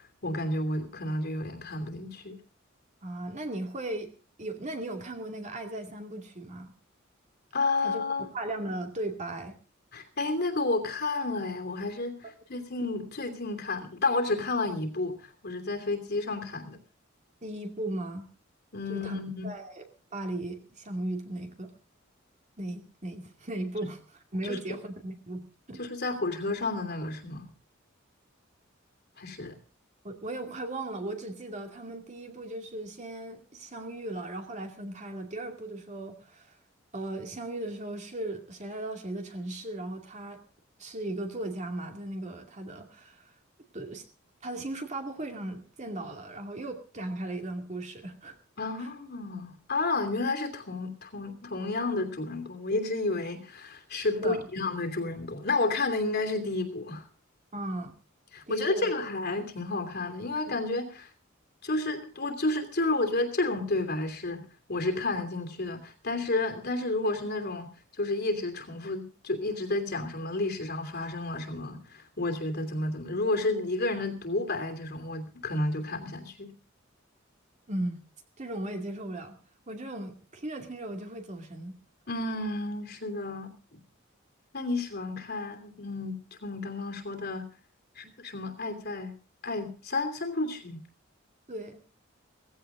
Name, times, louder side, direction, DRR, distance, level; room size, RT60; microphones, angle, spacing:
voice 1, 0.2-2.4 7.5-8.3 9.9-15.2 15.4-16.8 18.7-19.5 24.4-24.6 25.8-27.5 29.2-29.6 48.6-57.1 58.3-61.1 61.6-67.7 68.0-76.5 82.1-83.5 84.5-87.5 88.0-89.2 89.4-90.8, left 2 dB, 55° left, 6 dB, 2.9 m, -31 dB
voice 2, 3.0-4.1 4.4-6.7 7.8-9.6 17.4-18.3 18.9-19.8 20.1-21.7 22.6-25.8 30.0-36.5 36.9-40.4 40.8-43.3 43.7-44.0 44.4-48.4 48.8-48.9 54.2-54.5 57.5-57.9 58.5-58.9 77.7-78.0 78.4-79.4 79.7-81.7 88.0-88.1 91.5-91.8, right 1 dB, 35° right, 4 dB, 2.5 m, -37 dB
17.0 x 16.0 x 3.7 m, 0.36 s
head